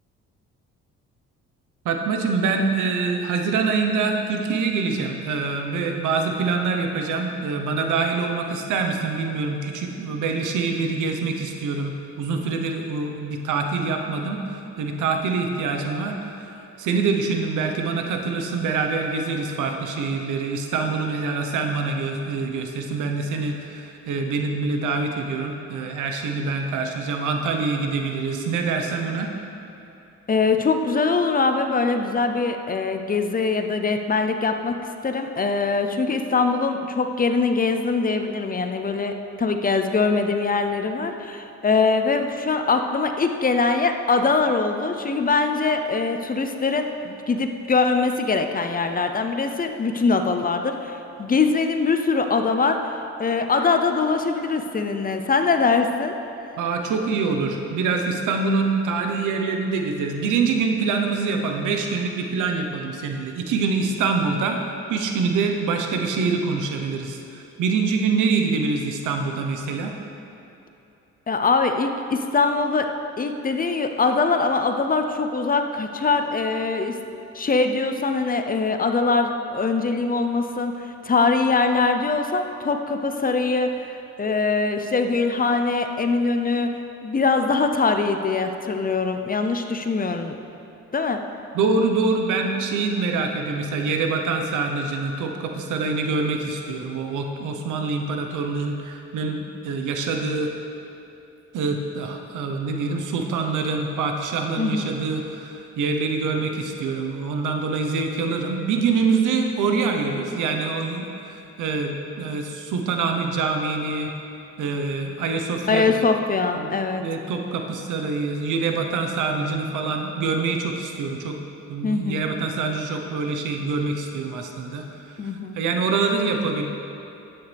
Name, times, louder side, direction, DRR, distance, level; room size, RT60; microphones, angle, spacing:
voice 1, 1.8-29.3 56.5-64.6 64.9-70.0 91.5-100.5 101.5-114.1 114.6-115.9 116.5-121.4 121.7-125.2 125.5-126.6, right 4 dB, 85° right, 3 dB, 1.1 m, -25 dB
voice 2, 30.3-34.8 35.0-52.9 53.2-56.2 71.3-72.9 73.2-77.0 77.3-80.7 81.0-86.7 87.0-90.4 90.9-91.2 104.6-104.9 115.7-117.0 121.8-122.3 125.2-125.6, left 4 dB, 30° left, 6 dB, 0.7 m, -22 dB
12.0 x 9.2 x 3.5 m, 2.9 s
cardioid pair, 90°, 30 cm